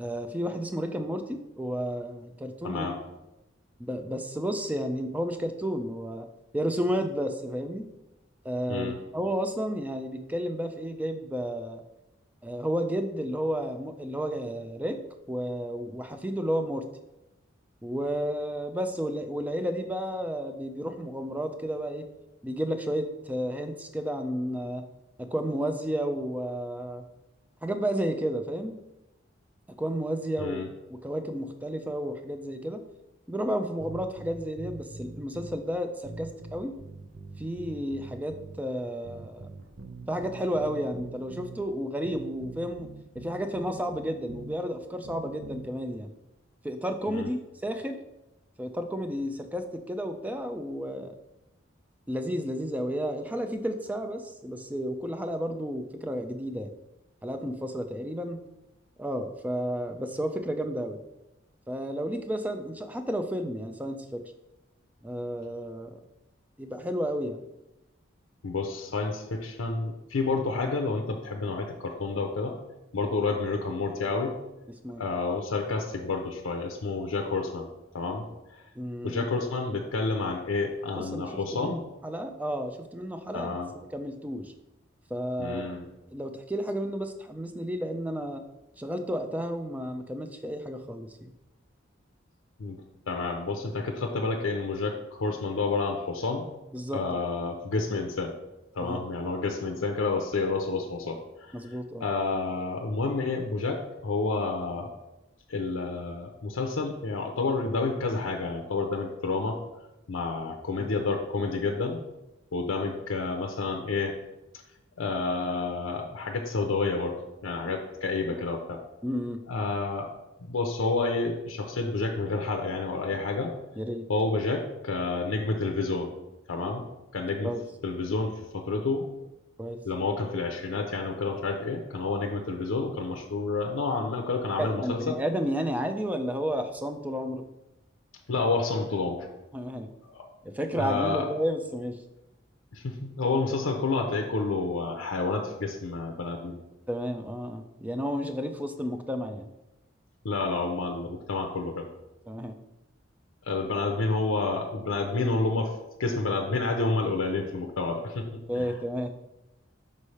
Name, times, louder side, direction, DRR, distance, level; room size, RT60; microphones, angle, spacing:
voice 1, 0.0-2.9 3.8-6.3 6.5-7.9 8.4-11.8 12.4-15.0 15.3-16.8 17.8-22.0 22.4-24.8 25.2-27.0 27.6-28.7 29.8-30.7 31.0-32.8 33.3-36.7 37.4-39.5 40.1-42.9 43.1-46.1 46.6-48.0 48.6-51.1 52.1-56.7 57.2-58.4 59.0-61.0 61.7-64.2 65.0-66.0 66.6-67.4 74.8-75.0 78.8-79.4 80.9-81.8 82.0-83.6 83.9-84.5 85.1-85.8 86.1-88.4 88.8-91.3 96.7-97.2 98.8-99.0 101.5-102.1 110.8-110.9 118.3-118.4 119.0-119.4 123.8-124.3 127.4-127.7 129.6-129.8 134.6-137.4 139.5-139.9 140.4-142.0 146.9-149.5 152.3-152.5 158.5-159.1, equal, 10° right, 6 dB, 0.4 m, -32 dB
voice 2, 2.6-3.0 8.7-9.0 30.4-30.7 47.1-47.3 68.4-72.5 72.9-74.3 75.0-77.7 77.9-78.3 78.5-78.6 79.0-81.8 83.3-83.7 85.4-85.8 92.6-96.5 96.9-98.3 98.7-101.5 102.0-104.9 105.5-109.6 110.1-112.0 112.5-114.1 115.0-117.2 117.4-118.8 119.5-120.1 120.4-123.5 124.1-126.1 126.5-126.9 127.1-127.5 127.8-129.1 129.8-135.2 138.3-139.3 140.0-140.2 140.8-141.3 142.7-146.6 150.2-151.9 153.4-155.7 156.0-158.7, left 3 dB, 90° left, 2 dB, 0.6 m, -29 dB
sound 1, 33.8-35.6 36.0-38.7 39.0-41.6 42.0-44.6 45.0-45.7, right 3 dB, 60° right, 0.5 m, -43 dB
5.3 x 3.2 x 5.5 m, 0.96 s
head